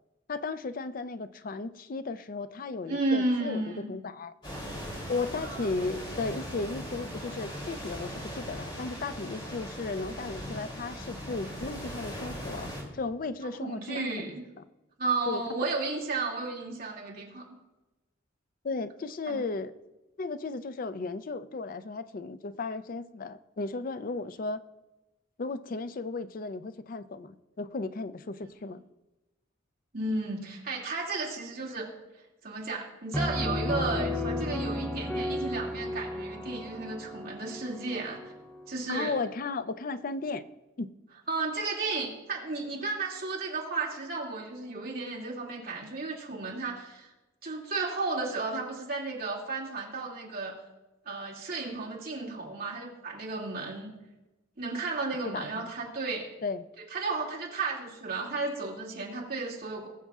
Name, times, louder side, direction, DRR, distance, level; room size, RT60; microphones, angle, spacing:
voice 1, 0.3-3.6 3.9-4.3 5.1-14.3 14.6-14.7 15.3-15.4 18.6-19.7 20.2-24.6 25.4-28.8 38.9-40.4 40.8-40.9 55.2-55.7 56.4-56.6, left 3 dB, 45° left, 12 dB, 0.4 m, -35 dB
voice 2, 2.9-3.9 5.4-5.7 13.4-14.4 15.0-17.4 19.3-19.5 29.9-31.9 32.4-38.3 38.7-39.1 41.3-47.1 47.4-50.6 51.1-53.9 54.6-56.3 56.9-59.9, right 3 dB, 50° right, -3 dB, 2.4 m, -33 dB
sound 1, 4.4-12.8, equal, 25° left, 2.8 m, -39 dB
Piano, 33.1-38.7, left 1 dB, 5° left, 0.7 m, -33 dB
20.0 x 7.2 x 2.4 m, 1.0 s
head